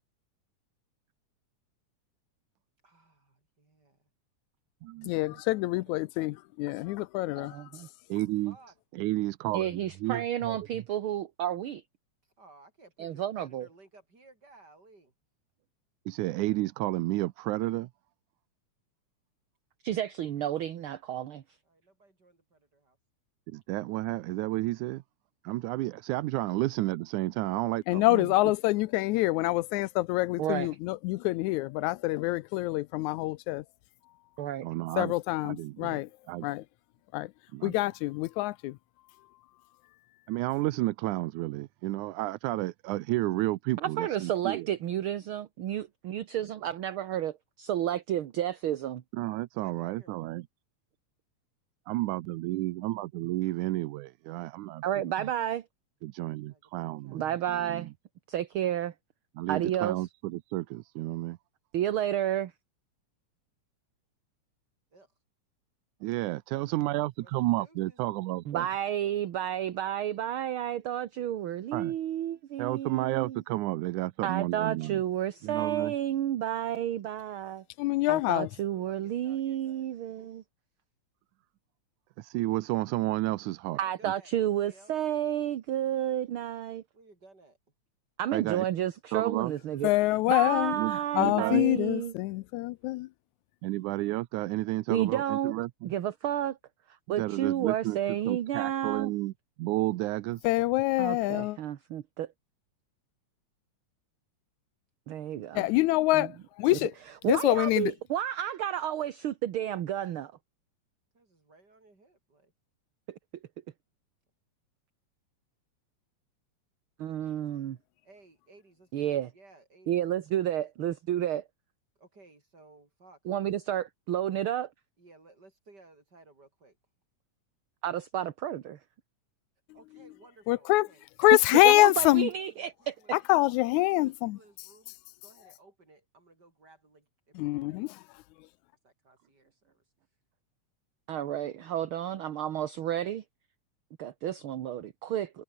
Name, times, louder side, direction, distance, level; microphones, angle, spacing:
voice 1, 2.8-4.1 5.7-6.1 8.4-8.7 10.1-10.3 12.4-15.1 21.6-23.0 49.6-50.3 56.5-57.5 64.9-65.1 67.2-68.0 75.3-76.2 78.7-80.3 83.7-85.0 86.9-87.6 111.1-112.5 118.0-120.0 122.0-123.2 125.0-126.8 129.7-131.4 131.7-132.2 132.5-133.2 134.0-134.9 135.2-137.8 138.8-139.8, right 3 dB, 30° right, 6.0 m, -58 dB
voice 2, 5.1-7.6 27.9-33.6 35.0-36.1 36.4-36.6 37.1-37.3 37.6-38.8 77.8-78.5 89.8-90.8 91.2-93.1 100.4-101.6 105.6-106.9 107.3-107.9 130.5-130.9 131.2-132.3 133.1-134.4 137.4-138.0, left 19 dB, 80° left, 1.9 m, -25 dB
voice 3, 7.3-7.9 9.5-11.8 13.0-13.7 19.8-21.4 30.4-30.7 34.4-34.7 43.8-47.3 47.6-49.0 54.8-55.6 57.1-57.9 58.3-58.9 59.5-60.1 61.7-62.5 68.4-73.4 74.2-77.6 78.1-80.4 83.8-86.8 88.2-89.9 90.3-92.1 94.9-95.6 95.8-96.6 96.9-99.1 101.0-102.3 105.1-105.7 106.1-106.3 106.7-106.9 107.2-110.3 113.1-113.2 117.0-117.8 118.9-119.3 119.9-121.4 123.2-124.7 127.8-128.8 131.6-133.2 141.1-143.2 144.0-145.4, right 11 dB, 60° right, 1.5 m, -31 dB
voice 4, 8.1-8.5 8.9-10.8 16.1-17.9 23.5-25.0 25.5-28.3 34.6-35.1 35.4-36.0 36.3-36.5 37.5-37.8 40.3-44.7 49.1-50.4 51.9-54.8 55.2-55.3 56.0-57.2 57.5-57.9 59.4-61.4 66.0-68.7 71.7-71.9 72.6-75.0 75.4-75.9 82.2-83.8 84.0-84.1 88.3-88.7 89.1-89.5 90.7-91.6 93.6-95.9 97.2-98.0 98.3-99.3 99.6-100.4, right 18 dB, 90° right, 2.2 m, -31 dB
omnidirectional pair, 3.4 m